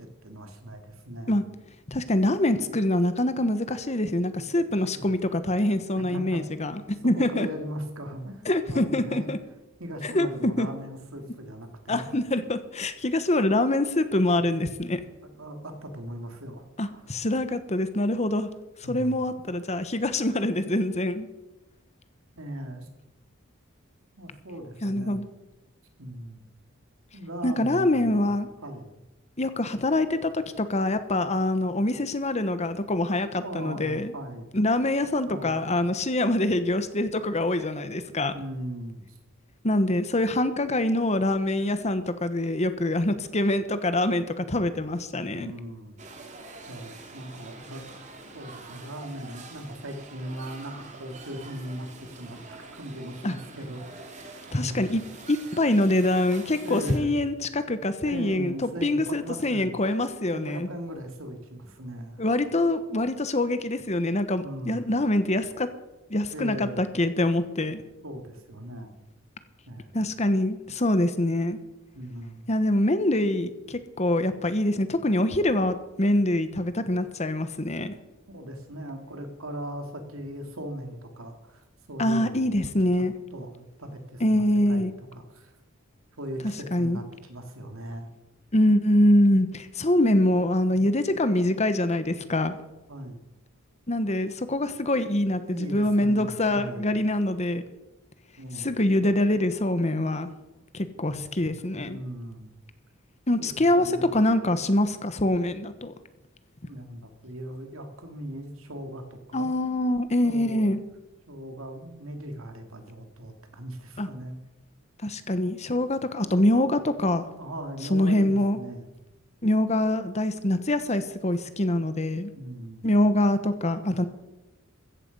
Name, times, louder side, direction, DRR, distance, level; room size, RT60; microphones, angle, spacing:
voice 1, 0.0-1.4 4.9-5.1 6.1-6.5 7.1-9.3 9.8-12.1 15.4-17.1 18.8-19.2 22.4-22.9 24.2-25.2 26.0-26.4 27.1-29.0 33.4-34.5 35.2-35.5 38.3-39.0 45.2-46.0 46.7-47.8 48.3-54.2 54.5-54.9 56.6-57.1 58.1-59.7 60.3-62.2 64.4-64.9 66.3-66.9 68.0-68.9 69.7-70.0 71.9-72.5 78.3-82.7 82.9-83.0 83.3-85.5 86.2-88.1 92.9-93.2 95.4-96.9 98.4-98.7 101.8-102.6 103.4-104.1 106.6-109.5 110.2-110.7 111.3-114.4 117.4-118.9 122.3-122.9, right 1 dB, 80° right, 5 dB, 2.7 m, -39 dB
voice 2, 1.9-7.5 8.5-9.4 10.0-10.7 11.9-15.0 16.8-18.5 18.9-21.3 24.8-25.2 27.4-28.5 29.4-34.1 34.5-38.3 39.6-45.5 53.2-53.3 54.5-58.5 58.8-60.7 62.2-65.7 66.1-67.8 69.9-71.6 72.5-77.9 82.0-83.1 84.2-84.9 86.7-87.0 88.5-92.6 93.9-97.6 98.6-100.3 100.7-102.0 103.3-105.9 109.3-110.8 114.0-114.1 115.0-117.2 117.9-118.6 119.4-122.3 122.8-124.1, left 1 dB, 30° left, 11 dB, 1.1 m, -24 dB
sound 1, 46.0-57.0, right 3 dB, 35° right, 2.5 m, -45 dB
15.5 x 14.5 x 5.4 m, 1.0 s
head